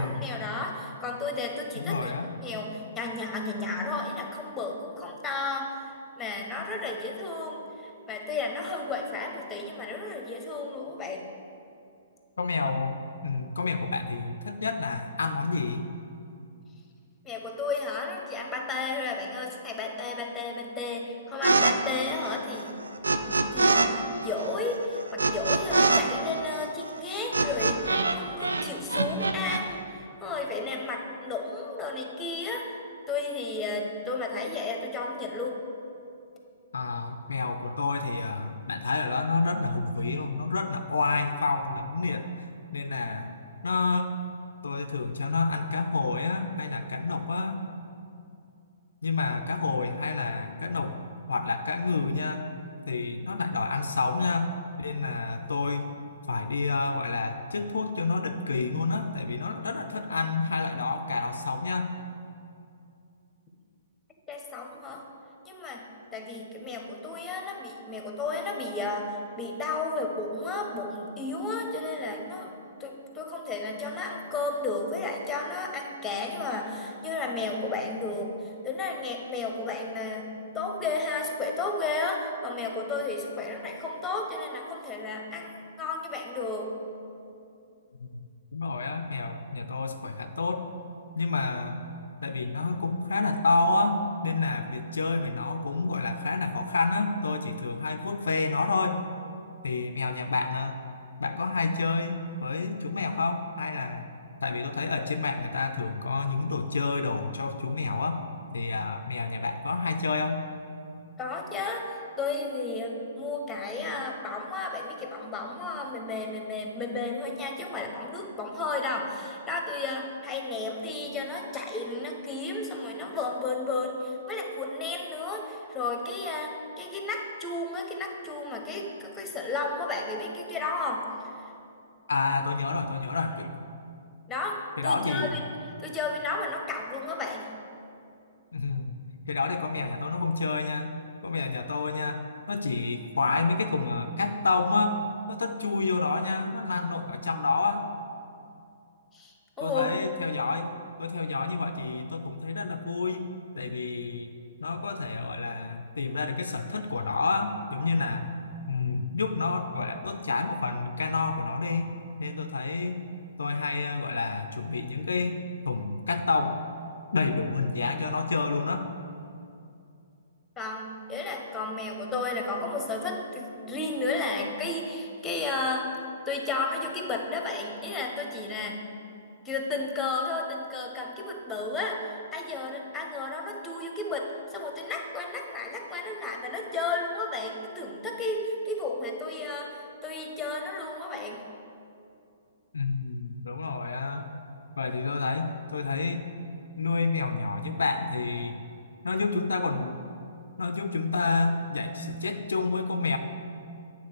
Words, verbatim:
Mèo đó. Còn tôi thì tôi chỉ thích mèo nhỏ nhỏ nhỏ nhỏ thôi, ý là không bự cũng không to, mà nó rất là dễ thương. Và tuy là nó hơi quậy phá một tí nhưng mà nó rất là dễ thương luôn các bạn. Con mèo, ừ, con mèo của bạn thì thích nhất là ăn món gì? Mèo của tôi hả, nó chỉ ăn pate thôi à bạn ơi. Suốt ngày pate, pate, pate. Không ăn pate hả thì thì mặt dỗi, mặt dỗi chạy lên uh, chiếc gác rồi không, không chịu xuống ăn. Rồi vậy nè, mặt nũng đồ này kia. Tôi thì uh, tôi mà thấy vậy tôi cho nó nhịn luôn. À, mèo của tôi thì uh, bạn thấy rồi đó, nó rất là hút vía luôn, nó rất là oai phong lẫm liệt, nên là nó tôi thường cho nó ăn cá hồi á hay là cá nục á. Nhưng mà cá hồi hay là cá nục hoặc là cá ngừ nha thì nó lại đòi ăn sống nha, nên là tôi phải đi uh, gọi là chích thuốc cho nó định kỳ luôn á, tại vì nó rất là thích ăn hai loại đó, cá nó sống nha. Cá sống hả? Nhưng mà tại vì cái mèo của tôi á, nó bị mèo của tôi á, nó bị uh, bị đau về bụng á, bụng yếu á, cho nên là nó tôi, tôi không thể là cho nó ăn cơm được, với lại cho nó ăn cá nhưng mà như là mèo của bạn được. Tính là mèo của bạn là tốt ghê ha, sức khỏe tốt ghê á, mà mèo của tôi thì sức khỏe nó lại không tốt, cho nên là không thể là ăn ngon như bạn được. Đúng rồi á, mèo nhà tôi sức khỏe khá tốt, nhưng mà tại vì nó cũng khá là to á, nên là việc chơi với nó cũng gọi là khá là khó khăn á. Tôi chỉ thường hay vuốt ve nó thôi. Thì mèo nhà bạn bạn có hay chơi với chú mèo không? Hay là tại vì tôi thấy ở trên mạng người ta thường có những đồ chơi đồ cho chú mèo á, thì uh, mèo nhà bạn có hay chơi không? Có chứ, tôi thì mua cái uh, bóng á, bạn biết cái bóng bóng uh, mềm mềm mềm mềm mềm mềm thôi nha, chứ không phải là bóng nước bóng hơi đâu. Đó tôi uh, hay ném đi cho nó chạy, nó kiếm xong rồi nó vờn vờn vờn, với lại cuộn nem nữa. Rồi cái uh, cái cái nắp chuông á, cái nắp chuông mà cái cái, cái sợi lông á, bạn biết cái cái đó không? À tôi nhớ rồi, tôi nhớ rồi. Đó, cái tôi đó chơi thì... với tôi chơi với nó mà nó cọc luôn á bạn. Cái đó thì con mèo của tôi nó không chơi nha. Con mèo nhà tôi nha, nó chỉ khoái mấy cái thùng cắt tông á, nó tất chui vô đó nha, nó lăn lộn ở trong đó á. Tôi thấy theo dõi, tôi theo dõi như vậy thì tôi cũng thấy rất là vui, tại vì nó có thể gọi là tìm ra được cái sở thích của nó, giống như là um, giúp nó gọi là bớt chán một phần cano của nó đi. Nên tôi thấy tôi hay gọi là chuẩn bị những cái thùng cắt tông đầy đủ hình dáng cho nó chơi luôn đó. Còn đấy là còn mèo của tôi là còn có một sở thích riêng nữa là cái cái uh, tôi cho nó vô cái bịch đó bạn, ý là tôi chỉ là kiểu tình cờ thôi, tình cờ cầm cái bịch bự á, ai giờ ai ngờ nó nó chui vô cái bịch, xong rồi tôi nắc qua nắc lại nắc qua nắc lại mà nó chơi luôn á bạn, nó thưởng thức cái cái vụ mà tôi uh, tôi chơi nó luôn á bạn. Ừ, đúng rồi á. Vậy thì tôi thấy tôi thấy nuôi mèo nhỏ như bạn thì nó giúp chúng ta còn nó giúp chúng ta giải stress chung với con mèo.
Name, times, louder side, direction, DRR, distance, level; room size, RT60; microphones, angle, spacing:
voice 1, 0.0-2.1 2.4-11.2 17.2-22.8 23.2-32.8 33.1-35.6 64.3-65.0 65.4-65.8 66.1-72.5 72.8-86.7 111.2-131.3 134.3-135.4 135.8-137.5 149.1-149.9 170.6-175.9 176.3-178.8 179.4-191.4, left 3 dB, 15° left, 2 dB, 1.1 m, -33 dB
voice 2, 1.8-2.3 12.4-13.0 13.2-15.8 36.7-42.3 42.7-43.3 43.6-44.1 44.6-47.6 49.0-51.0 51.3-52.5 52.9-54.5 54.8-55.9 56.3-61.9 88.0-88.2 88.5-90.7 91.2-91.8 92.2-99.0 99.6-100.8 101.2-104.1 104.4-108.2 108.5-110.4 132.1-133.5 134.8-135.4 138.5-138.9 139.3-140.9 141.2-145.0 145.3-147.8 149.6-150.7 151.0-153.3 153.6-154.3 154.6-158.3 158.7-161.8 162.2-163.0 163.4-166.6 167.1-168.8 192.7-194.3 194.8-196.2 196.8-198.6 199.0-200.0 200.6-203.2, left 4 dB, 75° left, 8 dB, 0.4 m, -29 dB
sound 1, 21.4-21.7 22.0-23.9 24.1-28.2 28.4-29.6, right 3 dB, 85° right, 0.5 m, -24 dB
8.6 x 3.9 x 6.3 m, 2.6 s
figure-of-eight pair, 125°, 0 cm